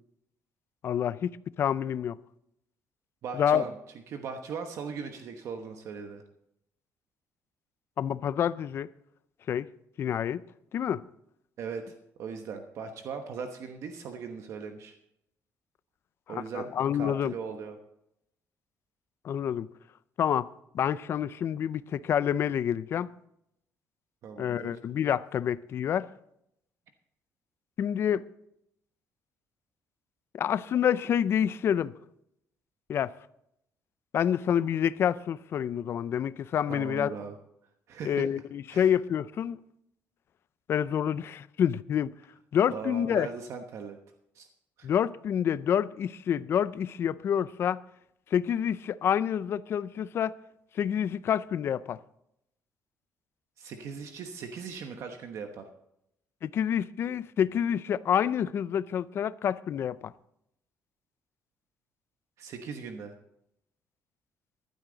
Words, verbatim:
Allah hiçbir tahminim yok. Bahçıvan. Daha... Çünkü Bahçıvan salı günü çiçek olduğunu söyledi. Ama pazartesi şey cinayet değil mi? Evet. O yüzden. Bahçıvan pazartesi günü değil salı gününü söylemiş. O yüzden ha, anladım. Oluyor. Anladım. Tamam. Ben sana şimdi bir tekerlemeyle geleceğim. Tamam. Ee, bir dakika bekleyiver. Şimdi ya aslında şey değiştirdim. Biraz. Ben de sana bir zeka sorusu sorayım o zaman. Demek ki sen tamam, beni biraz e, şey yapıyorsun. Böyle zorla düşürsün dedim. Dört Aa, günde dört günde dört işçi dört işi yapıyorsa sekiz işçi aynı hızda çalışırsa sekiz işi kaç günde yapar? sekiz işçi sekiz işi mi kaç günde yapar? sekiz işçi sekiz işi aynı hızda çalışarak kaç günde yapar? sekiz günde.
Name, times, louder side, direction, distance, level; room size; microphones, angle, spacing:
voice 1, 0.8-1.3 1.6-2.2 3.4-3.6 8.0-8.9 9.5-9.7 10.0-10.4 10.7-11.0 16.3-17.3 19.2-19.7 20.2-20.5 20.7-23.1 24.4-26.1 27.8-28.2 30.3-31.9 32.9-33.1 34.1-37.1 38.0-39.6 40.7-42.1 42.5-43.3 44.8-47.8 48.3-50.3 50.8-52.0 56.4-60.1, left 9 dB, 45° left, 0.4 m, -28 dB
voice 2, 3.2-3.7 4.1-6.2 11.6-11.9 12.2-14.9 16.3-17.8 24.2-24.8 36.7-37.3 37.9-38.3 38.7-38.9 42.7-44.0 44.3-44.5 44.8-44.9 53.6-55.6 62.4-63.1, right 6 dB, 55° right, 1.1 m, -39 dB
14.5 x 12.0 x 3.9 m
cardioid pair, 160°, 6 cm